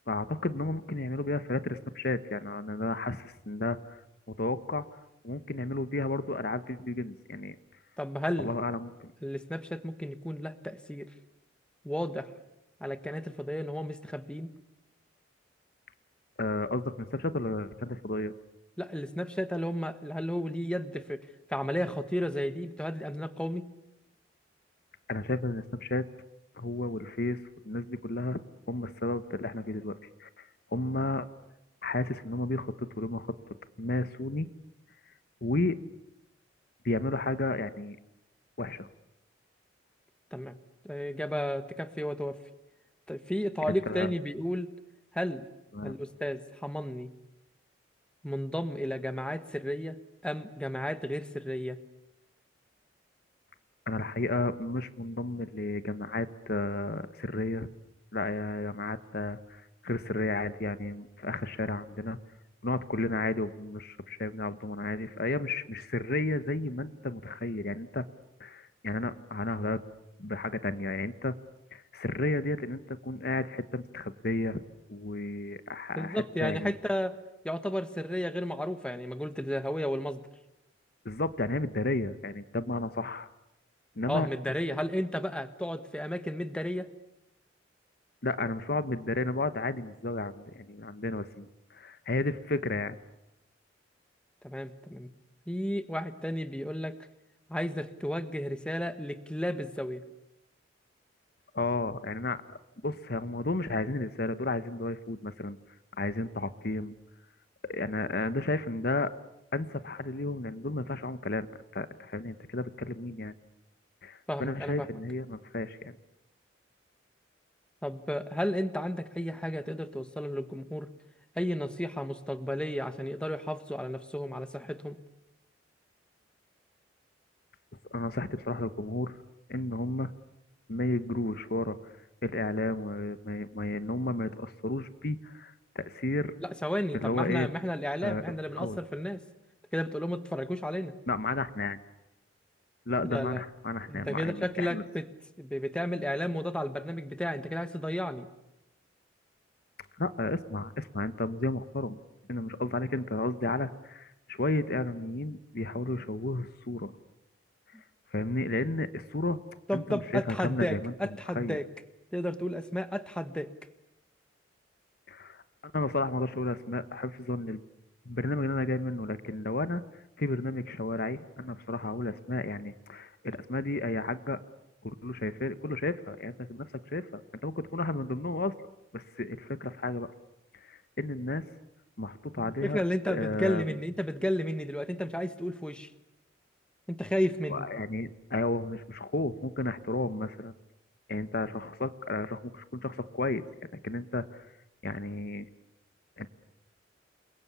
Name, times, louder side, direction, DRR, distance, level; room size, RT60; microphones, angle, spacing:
voice 1, 0.1-4.0 4.3-4.8 5.2-7.6 8.4-9.1 16.4-18.3 25.1-26.1 26.6-28.4 28.7-31.3 31.8-33.3 33.8-34.5 35.4-35.8 36.8-38.0 38.6-38.9 43.7-44.1 45.7-46.0 53.9-57.7 58.1-62.2 62.6-68.1 68.4-69.8 70.2-71.3 71.7-74.6 74.9-76.7 81.0-83.3 84.0-84.3 88.2-93.0 101.5-102.6 102.8-105.6 106.0-106.9 107.7-109.1 109.5-111.5 111.7-113.3 114.0-115.9 127.9-129.1 129.5-130.1 130.7-131.9 132.2-136.3 136.9-137.5 138.0-138.2 138.6-138.8 141.1-141.8 142.9-144.8 150.0-152.0 152.3-156.9 158.1-159.4 159.7-160.9 161.3-161.6 165.1-165.4 165.7-167.6 168.1-169.8 170.2-174.4 174.8-178.5 178.9-180.1 180.5-181.5 182.0-183.8 187.5-190.5 191.1-193.4 193.7-194.5 194.8-195.5 196.2-196.3, left 2 dB, 55° left, 13 dB, 1.2 m, -32 dB
voice 2, 8.0-8.5 9.2-11.1 11.8-12.3 12.8-14.5 18.8-23.7 40.3-40.6 40.8-42.4 43.1-44.7 45.1-45.5 45.8-47.1 48.2-49.9 50.2-51.8 76.0-77.2 77.4-80.2 84.1-86.9 94.4-95.1 95.5-97.0 97.5-100.0 114.3-114.9 117.8-120.9 121.3-125.0 136.4-139.2 139.7-140.9 143.0-143.4 143.9-145.0 145.4-148.3 159.7-161.6 162.1-163.5 182.4-185.9 186.9-187.7, equal, 5° left, 11 dB, 1.4 m, -33 dB
29.0 x 22.5 x 8.4 m, 0.87 s
head